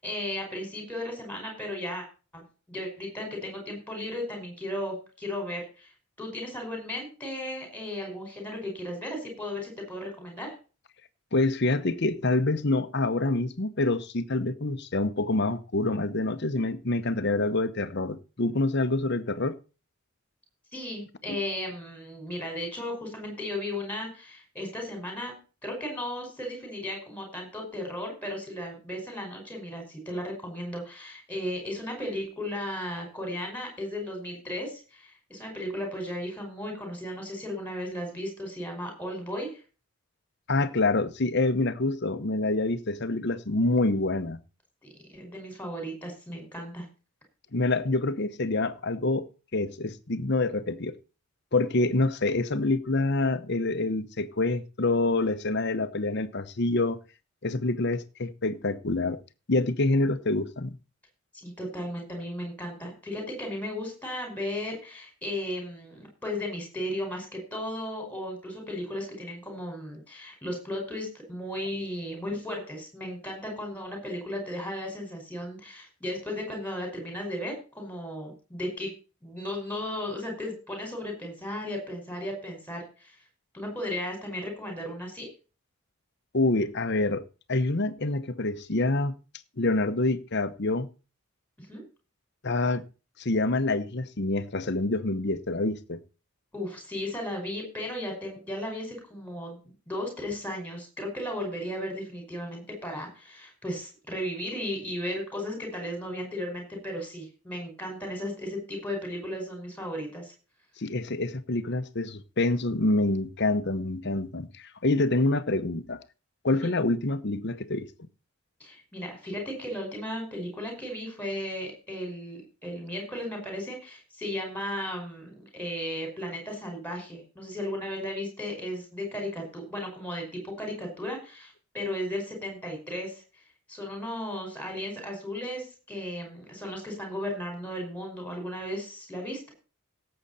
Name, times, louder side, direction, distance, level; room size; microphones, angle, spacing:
voice 1, 0.0-2.0 2.3-5.9 6.2-10.5 20.7-39.6 44.8-46.8 61.3-78.9 79.2-83.1 83.5-85.3 91.6-91.8 96.5-110.3 116.4-116.7 118.6-133.2 133.7-139.5, left 1 dB, 5° left, 5.0 m, -35 dB
voice 2, 11.3-19.5 40.5-44.4 47.5-50.9 51.5-57.0 57.4-59.2 59.5-60.8 86.3-87.2 87.5-89.1 89.6-90.9 92.4-92.8 93.2-96.0 110.8-116.0 116.4-117.9, left 2 dB, 50° left, 0.9 m, -26 dB
17.0 x 7.8 x 4.2 m
head